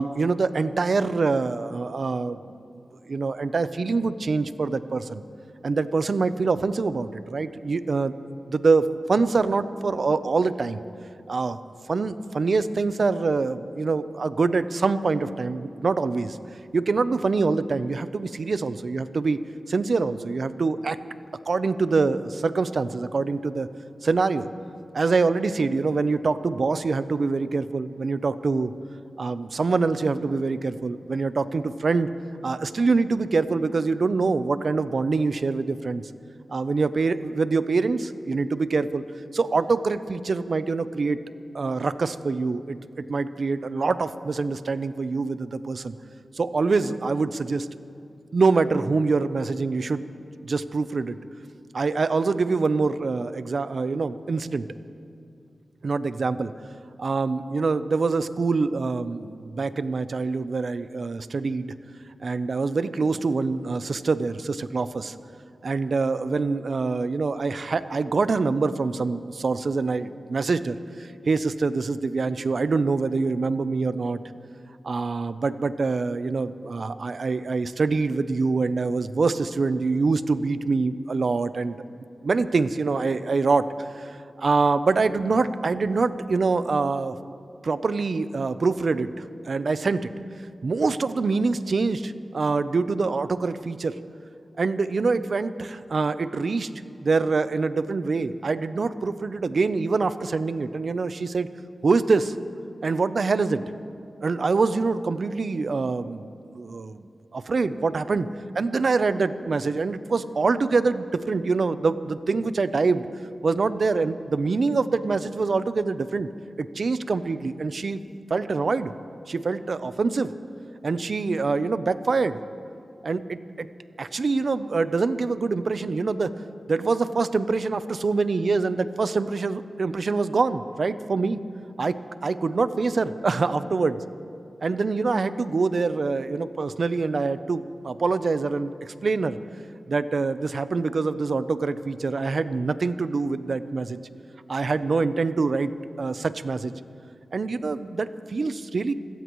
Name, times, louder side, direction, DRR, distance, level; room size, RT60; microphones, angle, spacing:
voice 1, 0.0-2.6 3.1-5.2 5.6-8.1 8.5-10.8 11.3-11.6 11.9-16.4 16.7-21.0 21.5-23.7 24.0-24.5 24.9-28.7 29.2-32.1 32.4-36.0 36.5-39.0 39.3-41.2 41.5-45.9 46.4-47.7 48.3-50.0 50.4-51.2 51.7-54.7 55.8-56.5 57.0-61.7 62.2-65.1 65.6-74.2 74.8-81.8 82.2-87.1 87.6-90.1 90.6-94.0 94.6-96.7 97.0-101.5 101.8-102.3 102.8-103.6 104.2-107.0 107.3-108.3 108.5-113.1 113.4-116.3 116.6-118.0 118.3-118.9 119.3-120.3 120.8-122.4 123.0-123.7 124.0-126.3 126.7-131.4 131.8-134.0 134.6-139.4 139.9-144.0 144.5-145.7 146.0-146.7 147.3-148.9, right 4 dB, 70° right, 13 dB, 0.6 m, -25 dB
26.5 x 16.5 x 3.1 m, 2.4 s
cardioid pair, 45°, 0 cm